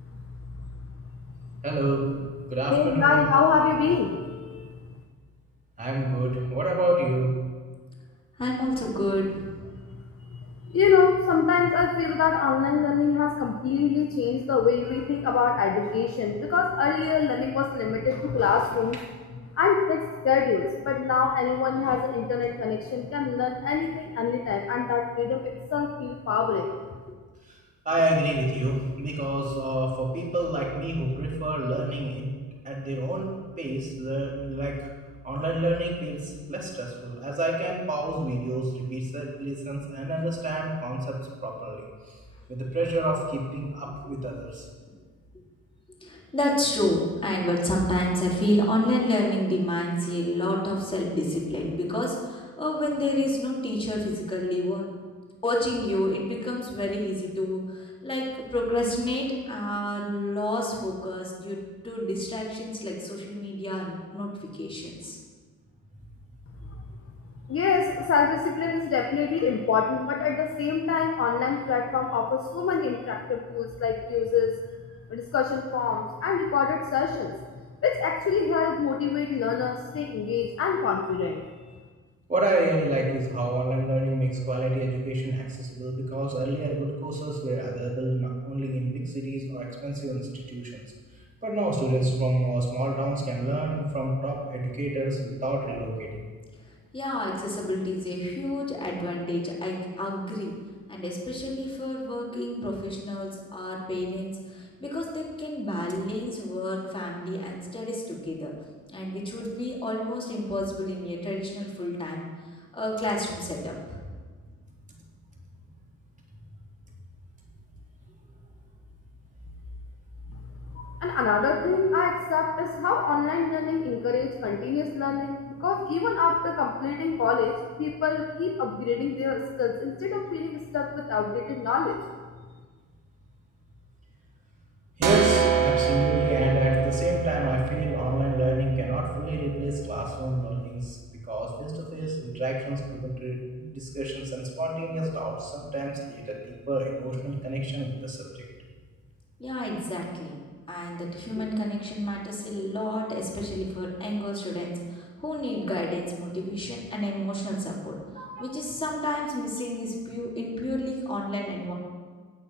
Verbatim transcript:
Hello, good Hey, hi, afternoon. how have you been? I'm good. What about you? I'm also good. You know, sometimes I feel that online learning has completely changed the way we think about education because earlier learning was limited to classrooms and fixed schedules, but now anyone who has an internet connection can learn anything anytime, and that freedom itself feels empowering. I agree with you because uh, for people like me who prefer learning it at their own pace, le- like online learning feels less stressful as I can pause videos, repeat se- lessons, and understand concepts properly with the pressure of keeping up with others. That's true. And but sometimes I feel online learning demands a lot of self-discipline because uh, when there is no teacher physically wa- watching you, it becomes very easy to like procrastinate or lose focus due to distractions like social media and notifications. Yes, self-discipline is definitely important, but at the same time, online platform offers so many interactive tools like quizzes, discussion forums, and recorded sessions, which actually help motivate learners stay engaged and confident. What I really like is how online learning makes quality education accessible because earlier good courses were available not only in big cities or expensive institutions. But now students from uh, small towns can learn from top educators without relocating. Yeah, accessibility is a huge advantage. I g- agree. And especially for working professionals or parents, because they can balance work, family, and studies together, and which would be almost impossible in a traditional full time uh, classroom setup. And another thing I accept is how online learning encourages continuous learning because even after completing college, people keep upgrading their skills instead of feeling stuck with outdated knowledge. Yes, absolutely. And at the same time, I feel online learning cannot fully replace classroom learnings because face to face interactions prevent re- discussions and spontaneous doubts sometimes create a deeper emotional connection with the subject. Yeah, exactly. And that human connection matters a lot, especially for younger students who need guidance, motivation, and emotional support, which is sometimes missing is pu- in purely online environment.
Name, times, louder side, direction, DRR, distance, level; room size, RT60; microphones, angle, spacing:
voice 1, 1.6-2.1 2.5-3.3 5.8-7.4 27.5-27.6 27.8-32.3 32.6-34.9 35.2-41.2 41.4-42.2 42.5-44.7 82.3-90.8 91.4-96.2 120.2-120.3 135.0-141.0 141.3-148.4 158.1-158.5, right 1 dB, 25° right, -2 dB, 4.0 m, -28 dB
voice 2, 2.7-4.8 10.4-19.0 19.6-26.8 67.5-74.5 75.1-77.4 77.8-81.8 120.7-132.0, left 6 dB, 45° left, 4 dB, 1.1 m, -25 dB
voice 3, 8.3-9.4 22.4-22.5 46.0-54.8 55.4-65.2 96.9-100.5 100.9-108.5 108.9-112.3 112.5-114.0 149.4-150.4 150.7-158.0 158.4-161.7, left 1 dB, 15° left, -3 dB, 4.0 m, -30 dB
sound 1, 135.0-140.5, right 7 dB, 90° right, 2.0 m, -27 dB
16.5 x 8.5 x 5.8 m, 1.5 s
cardioid pair, 90°, 30 cm